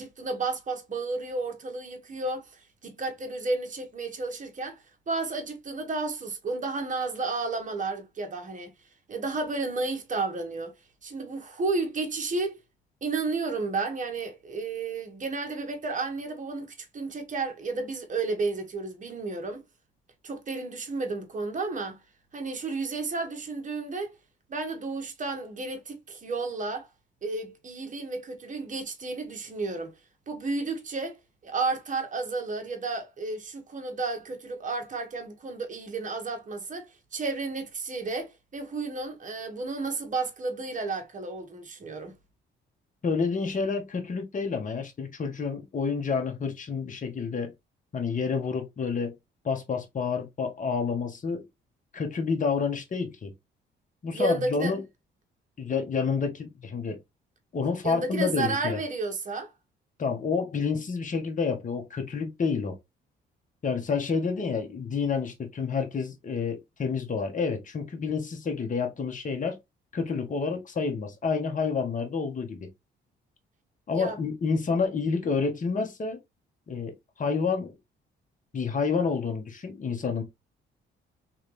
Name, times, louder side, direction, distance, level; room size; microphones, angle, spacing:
voice 1, 0.0-2.5 2.8-8.7 9.1-10.7 11.0-12.6 13.0-19.6 20.2-22.0 22.3-24.1 24.5-26.9 27.2-29.9 30.3-42.1 54.1-54.7 57.8-59.5 74.0-74.2, right 3 dB, 40° right, 1.4 m, -32 dB
voice 2, 43.0-47.5 47.9-49.2 49.4-51.5 51.9-53.3 54.0-54.8 55.6-57.0 57.5-58.8 60.0-62.8 63.6-69.6 69.9-72.7 73.9-76.2 76.7-77.7 78.5-80.2, left 5 dB, 40° left, 1.5 m, -29 dB
3.6 x 3.4 x 3.2 m
cardioid pair, 90°, 20 cm